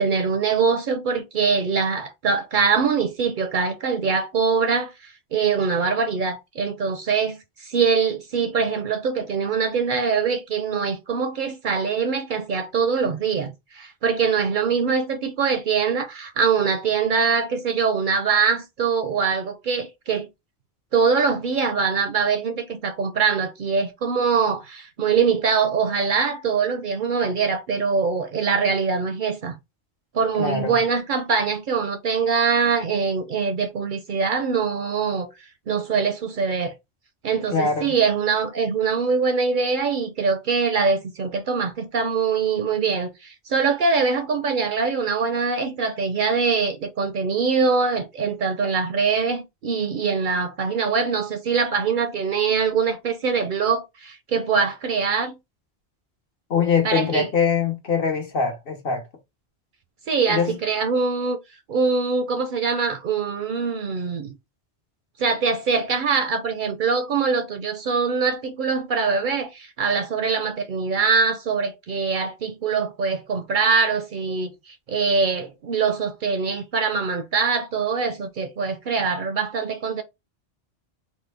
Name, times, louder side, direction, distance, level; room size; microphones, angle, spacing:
voice 1, 0.0-20.3 20.9-29.6 30.1-35.3 35.7-36.7 37.2-55.3 56.8-57.3 60.1-61.4 61.7-64.3 65.2-80.0, right 5 dB, 60° right, 0.6 m, -23 dB
voice 2, 30.4-30.8 37.5-37.9 56.5-59.0 60.3-60.5, left 6 dB, 60° left, 1.1 m, -23 dB
3.7 x 2.1 x 3.2 m
omnidirectional pair, 1.1 m